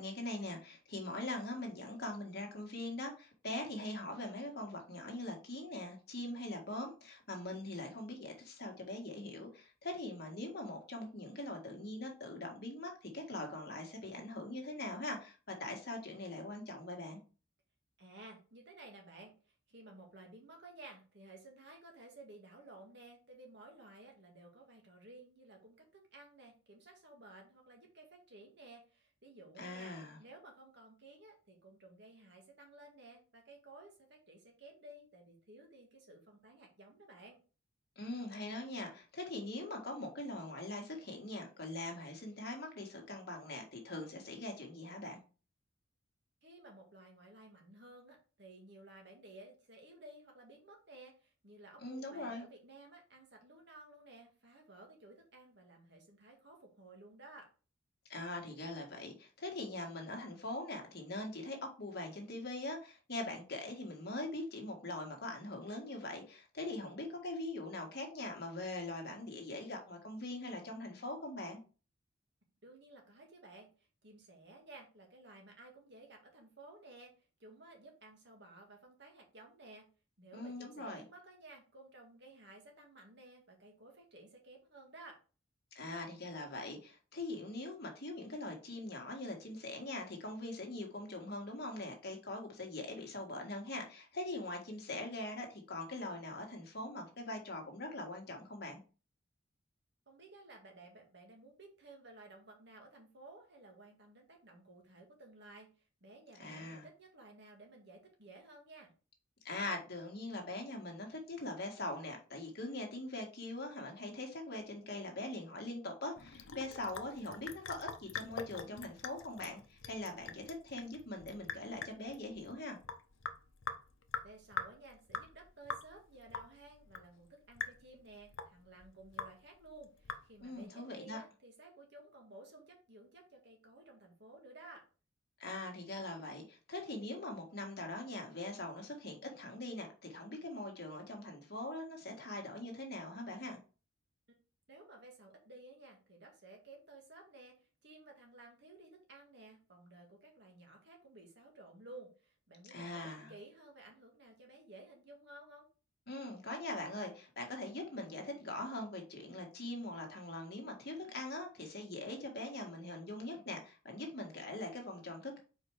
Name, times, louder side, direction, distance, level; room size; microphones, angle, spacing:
voice 1, 0.0-17.2 29.6-30.2 37.9-45.2 51.8-52.4 58.1-71.6 80.3-81.0 85.7-98.8 106.4-106.9 109.4-122.8 130.4-131.2 135.4-143.6 152.7-153.3 156.1-165.4, left 2 dB, 55° left, 1.7 m, -42 dB
voice 2, 18.0-19.3 19.7-29.9 30.2-37.4 46.4-57.5 72.6-79.9 80.2-85.2 100.1-105.7 106.0-108.9 124.2-134.9 144.7-155.7, right 2 dB, 60° right, 1.9 m, -56 dB
Sink (filling or washing) / Drip, 116.2-130.6, left 5 dB, 85° left, 0.8 m, -45 dB
4.7 x 4.6 x 4.7 m
head